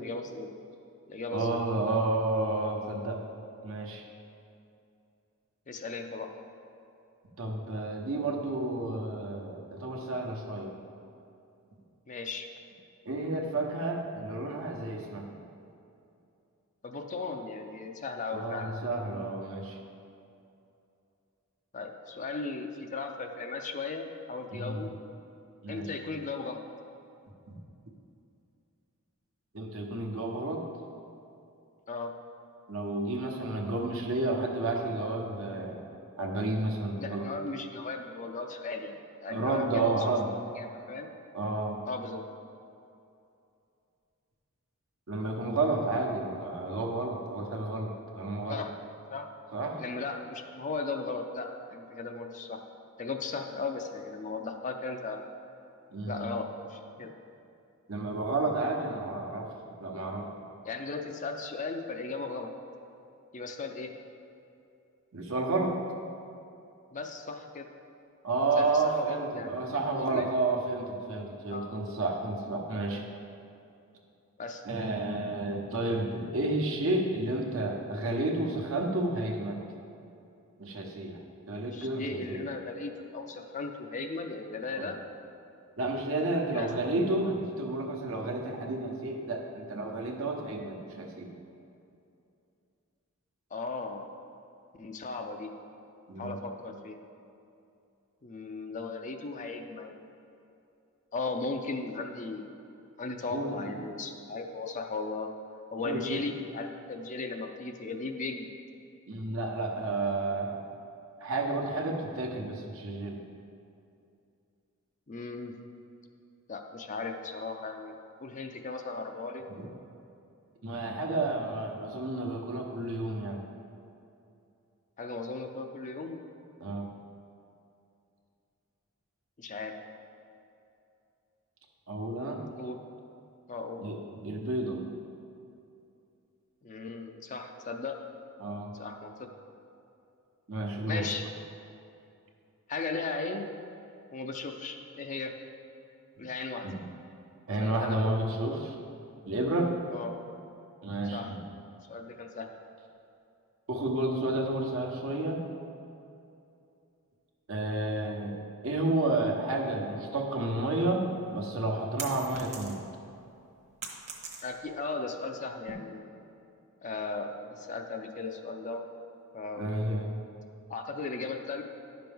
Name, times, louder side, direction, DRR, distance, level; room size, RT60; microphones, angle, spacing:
voice 1, 0.0-0.5 1.1-1.6 5.7-6.3 12.1-12.5 16.8-18.7 21.7-24.9 25.7-26.6 31.9-32.1 37.0-41.1 41.9-42.2 48.5-48.7 49.1-49.3 49.7-52.6 53.0-55.2 56.1-57.1 60.6-62.5 63.3-63.9 66.9-67.7 68.5-70.3 71.5-71.7 74.4-74.6 81.7-85.0 86.5-87.0 93.5-94.1 94.7-95.5 96.2-97.0 98.2-100.0 101.1-102.5 103.0-105.3 105.7-108.5 115.1-115.5 116.5-117.9 118.2-119.4 125.0-126.2 129.4-129.8 132.6-132.8 133.5-133.9 136.6-138.0 138.8-139.3 140.9-141.3 142.7-143.5 144.1-145.3 146.2-146.7 147.6-148.2 149.9-150.2 151.1-151.3 151.9-152.5 164.4-166.0 166.8-168.8 169.3-169.7 170.7-171.6, left 3 dB, 35° left, 5 dB, 0.5 m, -37 dB
voice 2, 1.3-3.2 3.6-4.0 7.4-10.7 13.0-15.4 18.3-19.8 24.5-24.8 25.6-25.9 27.5-27.6 29.5-30.6 32.7-35.8 36.2-37.3 39.3-40.3 41.3-41.8 45.1-48.6 49.5-49.8 55.9-56.3 57.9-59.5 59.8-60.3 65.1-65.8 68.2-73.0 74.6-79.6 80.6-81.2 81.5-82.4 84.8-84.9 85.8-91.3 96.1-96.4 103.3-103.8 105.8-106.2 109.1-110.6 111.2-113.2 119.5-119.7 120.6-123.4 126.6-126.9 131.9-132.4 133.8-135.0 138.4-138.7 140.5-141.1 146.6-146.8 147.5-148.7 149.2-149.7 150.8-151.4 153.7-155.4 157.5-158.3 158.6-161.0 161.3-162.8 169.6-170.1, right 2 dB, 65° right, 1 dB, 1.0 m, -31 dB
sound 1, 161.2-163.0 163.3-164.8, right 4 dB, 30° right, 1.0 m, -41 dB
11.0 x 6.0 x 3.5 m, 2.6 s
head